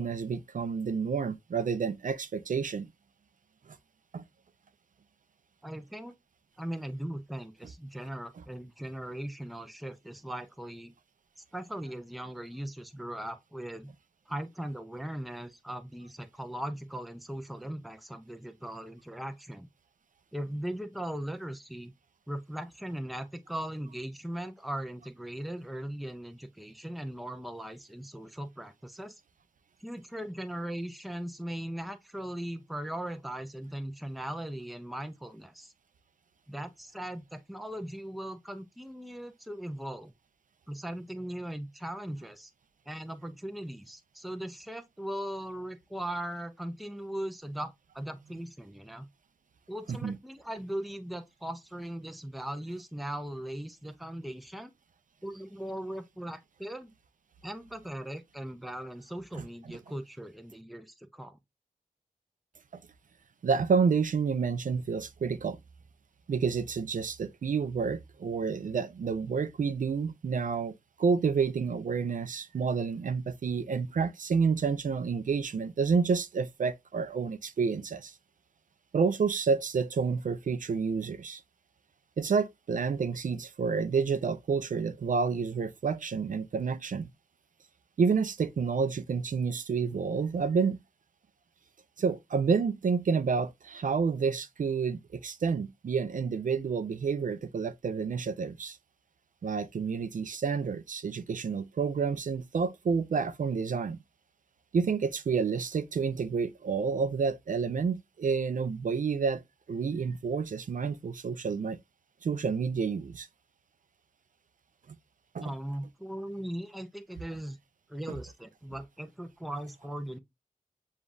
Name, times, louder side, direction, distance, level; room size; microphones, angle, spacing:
voice 1, 0.0-2.9 3.7-3.8 4.1-4.2 49.9-50.1 59.4-59.5 62.7-62.8 63.4-65.6 66.3-70.7 71.0-78.2 78.9-81.4 82.2-87.1 88.0-90.8 92.0-98.8 99.4-104.0 104.7-109.4 109.7-111.8 112.2-113.3 115.3-115.5, right 5 dB, 60° right, 0.4 m, -29 dB
voice 2, 5.6-6.1 6.6-10.9 11.5-13.9 14.3-19.7 20.3-21.9 22.3-29.2 29.8-35.7 36.5-40.1 40.7-42.5 42.9-49.1 49.7-54.7 55.2-56.9 57.4-61.4 115.4-117.6 117.9-120.2, right 1 dB, ahead, 0.5 m, -39 dB
7.0 x 2.4 x 2.5 m
wide cardioid pair, 105°, 15 cm